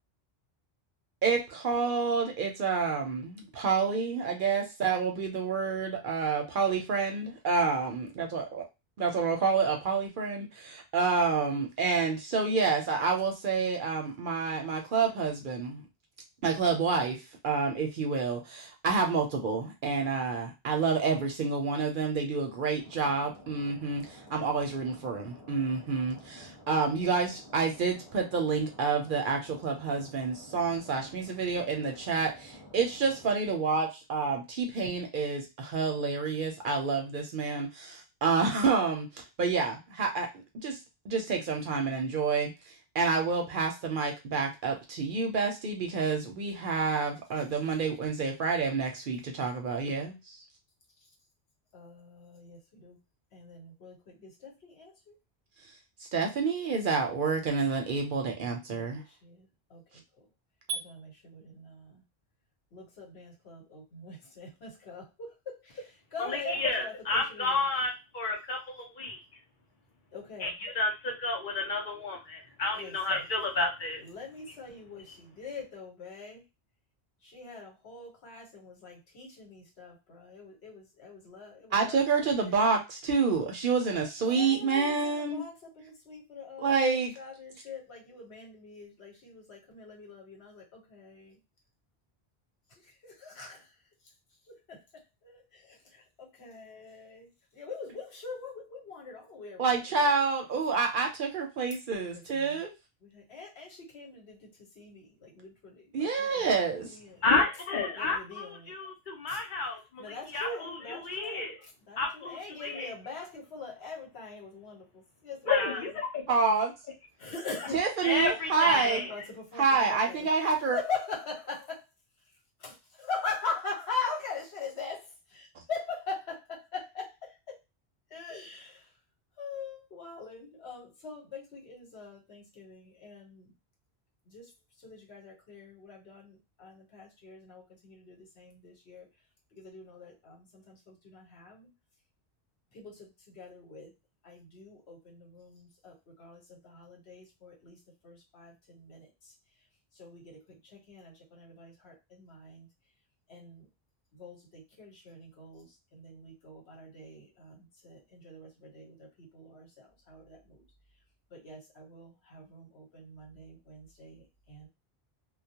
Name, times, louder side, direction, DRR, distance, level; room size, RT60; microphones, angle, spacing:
voice 1, 1.2-8.6 9.0-15.8 16.4-40.3 40.5-40.8 41.1-50.4 56.0-59.0 60.7-60.8 81.7-85.4 86.6-87.1 99.6-102.7 105.9-106.9 116.3-116.7 117.7-119.0 119.6-120.8, right 5 dB, 60° right, 2 dB, 0.6 m, -28 dB
sound 1, 22.8-33.3, left 1 dB, 30° left, 0.9 m, -52 dB
voice 2, 51.7-53.0 53.3-55.2 58.7-60.3 60.7-62.0 62.7-67.6 70.1-70.5 72.7-73.2 74.0-76.4 77.2-82.6 83.8-91.4 92.7-93.8 94.5-100.2 102.0-102.6 103.0-107.2 108.0-108.8 109.3-109.7 110.0-115.9 117.2-117.8 118.6-120.3 120.6-121.8 122.2-127.6 128.1-128.9 129.4-133.5 134.3-134.5 134.8-139.1 139.5-141.7 142.7-143.9 144.2-149.3 149.9-152.7 153.3-153.7 154.1-160.6 161.3-164.7, left 4 dB, 75° left, -1 dB, 1.2 m, -43 dB
voice 3, 66.2-69.2 70.4-74.0 107.2-110.0 110.3-110.7 111.1-111.6 112.0-112.9 115.5-116.2 118.0-119.1, left 3 dB, 55° left, 1 dB, 0.8 m, -31 dB
2.2 x 2.0 x 2.7 m, 0.25 s
omnidirectional pair, 1.1 m